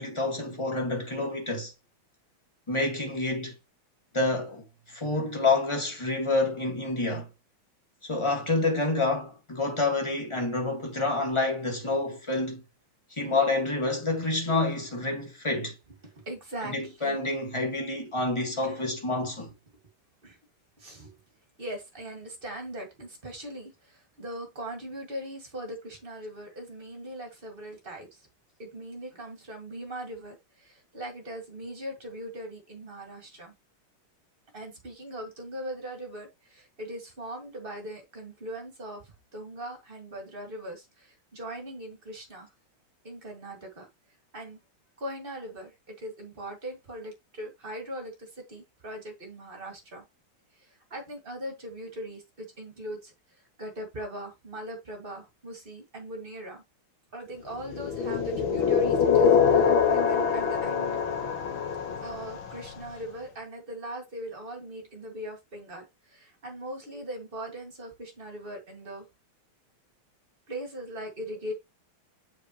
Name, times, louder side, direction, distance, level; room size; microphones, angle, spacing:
voice 1, 0.0-1.7 2.7-3.5 4.1-4.6 4.9-7.3 8.0-12.6 13.1-15.7 16.7-19.5, left 2 dB, 15° left, 1.5 m, -28 dB
voice 2, 16.1-17.2 18.6-18.8 19.2-19.3 20.2-20.4 20.8-21.1 21.6-28.3 28.6-33.5 34.5-42.5 43.0-43.9 44.3-44.6 45.0-50.0 50.6-53.1 53.6-56.6 57.1-61.0 62.0-69.1 70.5-71.5, right 1 dB, 25° right, 2.0 m, -40 dB
sound 1, 57.7-62.7, left 6 dB, 70° left, 1.9 m, -24 dB
6.8 x 5.7 x 2.9 m
omnidirectional pair, 2.3 m